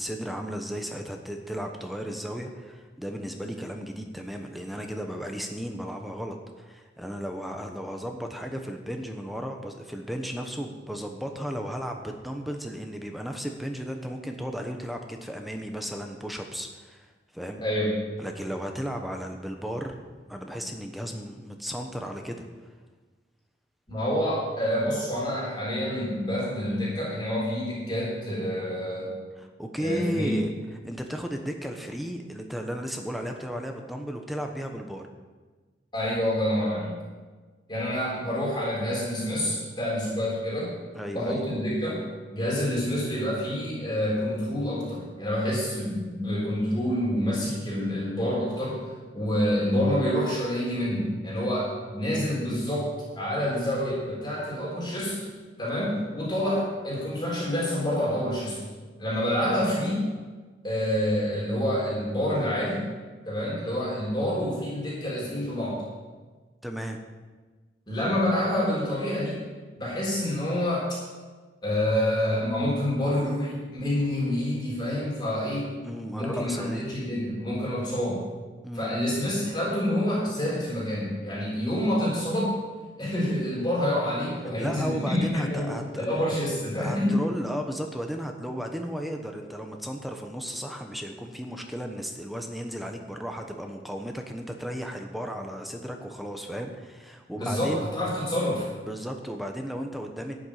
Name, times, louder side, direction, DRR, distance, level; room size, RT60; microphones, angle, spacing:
voice 1, 0.0-17.1 17.3-17.6 18.2-19.9 20.3-22.4 29.4-30.5 30.8-35.1 38.1-38.3 40.9-41.4 55.9-56.0 66.6-67.0 75.8-76.9 78.6-78.9 84.6-86.1 86.8-97.9 98.9-100.3, equal, ahead, 3 dB, 1.1 m, -34 dB
voice 2, 17.6-18.0 23.9-29.2 29.8-30.4 35.9-36.9 37.7-40.7 41.1-42.0 42.3-48.8 49.1-55.2 55.6-58.6 59.0-60.1 60.6-62.9 63.3-65.8 67.9-69.4 69.8-71.0 71.6-75.7 76.1-78.2 78.7-82.5 83.0-87.2 97.4-98.7, left 1 dB, 25° left, -6 dB, 3.9 m, -27 dB
12.0 x 7.1 x 8.8 m, 1.4 s
head